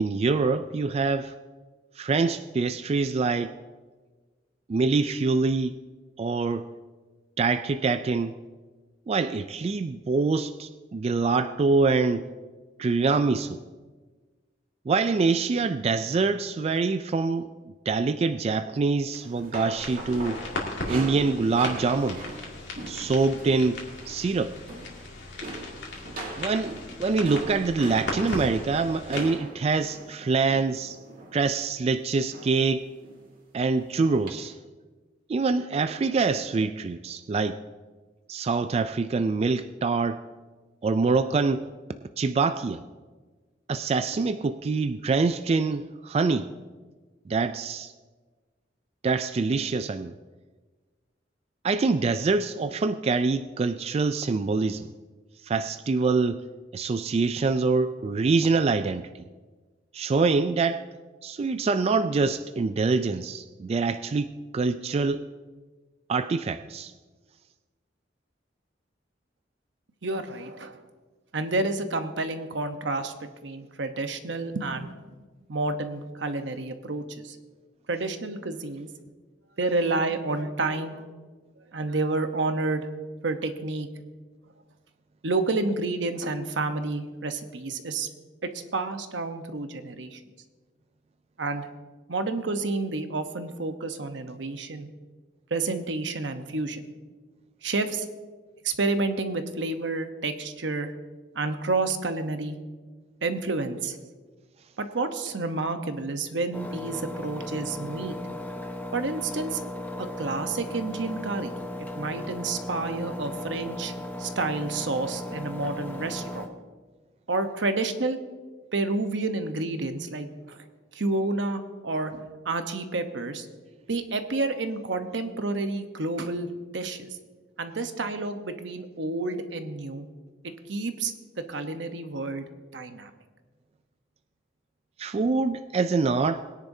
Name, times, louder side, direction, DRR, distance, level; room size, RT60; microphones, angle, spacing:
voice 1, 0.0-1.3 2.0-3.6 4.7-5.8 6.2-6.7 7.4-8.3 9.1-12.3 12.8-13.6 14.9-17.5 17.9-20.4 20.9-22.2 22.9-24.5 26.4-31.0 31.3-32.9 33.5-34.6 35.3-37.6 38.3-40.2 40.8-41.7 42.2-42.8 43.7-46.5 47.3-47.9 49.0-50.1 51.6-54.9 55.4-56.4 56.7-59.2 59.9-60.8 61.2-65.2 66.1-66.9 135.0-136.5, right 4 dB, 35° right, 10 dB, 0.3 m, -25 dB
sound 1, 19.1-23.7 23.9-24.3 24.5-25.0 25.4-31.4 32.3-32.7 33.0-33.2 34.3-34.4, right 1 dB, 55° right, 2.3 m, -40 dB
sound 2, 19.8-29.2, left 2 dB, 75° left, 2.3 m, -37 dB
voice 2, 70.0-70.8 71.3-74.9 75.5-77.4 77.9-78.9 79.6-81.1 81.7-82.9 83.2-83.9 85.2-88.1 88.4-90.2 91.4-91.7 92.1-94.9 95.5-96.9 97.6-98.1 98.6-100.9 101.3-102.6 103.2-104.0 104.8-108.1 108.9-109.6 110.0-111.5 112.0-113.9 114.2-116.5 117.3-118.2 118.7-120.6 120.9-123.5 123.9-126.5 126.7-127.2 127.6-130.1 130.4-131.1 131.5-132.5 132.7-133.1, right 3 dB, 75° right, 8 dB, 0.9 m, -29 dB
Engine, 106.5-116.5, left 1 dB, 10° left, 1.0 m, -36 dB
20.5 x 10.0 x 2.7 m, 1.4 s
head